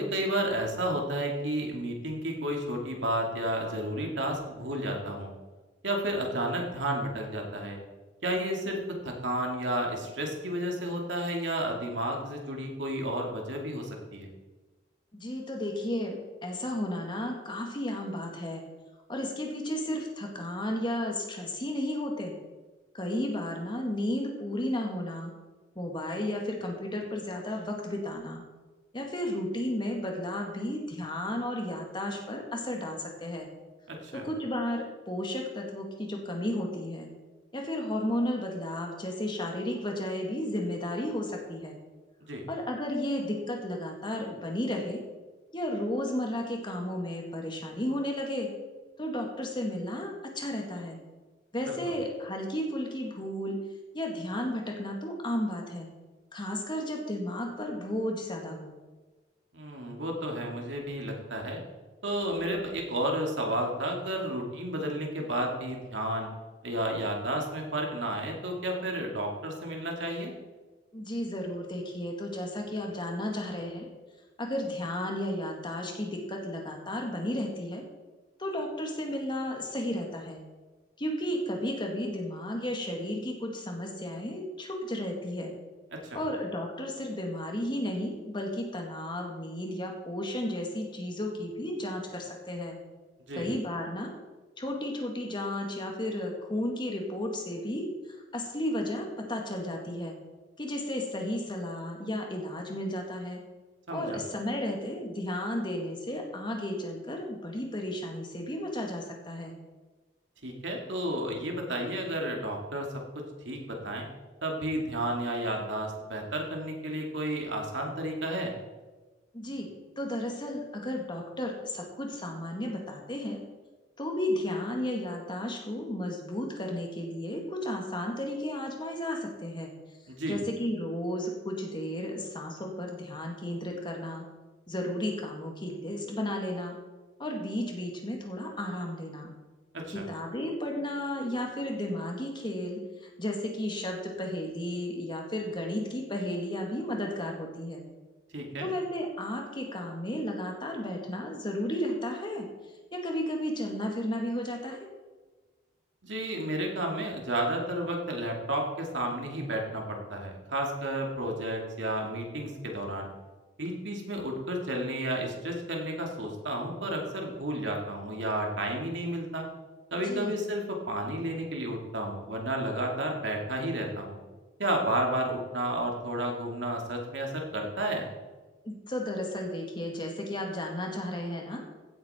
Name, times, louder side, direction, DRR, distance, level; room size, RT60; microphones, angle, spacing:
voice 1, 0.0-5.3 5.8-7.8 8.2-8.8 9.0-14.3 33.9-34.3 42.3-42.4 51.7-51.8 59.5-61.6 62.0-66.3 66.6-70.3 85.9-86.2 93.3-93.5 103.9-104.2 110.4-112.9 113.4-114.1 114.4-118.5 130.1-130.4 139.7-140.0 148.3-148.7 156.0-163.1 163.6-169.4 169.9-174.2 174.6-178.0, right 1 dB, 75° right, 1 dB, 2.6 m, -32 dB
voice 2, 15.1-18.6 19.1-22.3 22.9-25.3 25.8-28.4 28.9-33.5 34.1-37.1 37.5-41.8 42.5-45.0 45.5-48.5 49.0-51.0 51.5-53.6 53.9-55.9 56.3-58.7 70.9-73.9 74.4-77.8 78.4-80.4 81.0-85.5 86.1-92.8 93.3-94.1 94.6-97.9 98.3-100.2 100.6-103.4 103.9-109.5 119.3-119.7 120.0-123.4 124.0-129.7 130.3-134.2 134.7-136.7 137.2-139.3 139.9-147.8 148.6-152.5 152.9-154.8 170.0-170.3 178.7-181.6, left 1 dB, 25° left, 1 dB, 2.0 m, -33 dB
16.0 x 8.7 x 4.4 m, 1.3 s
head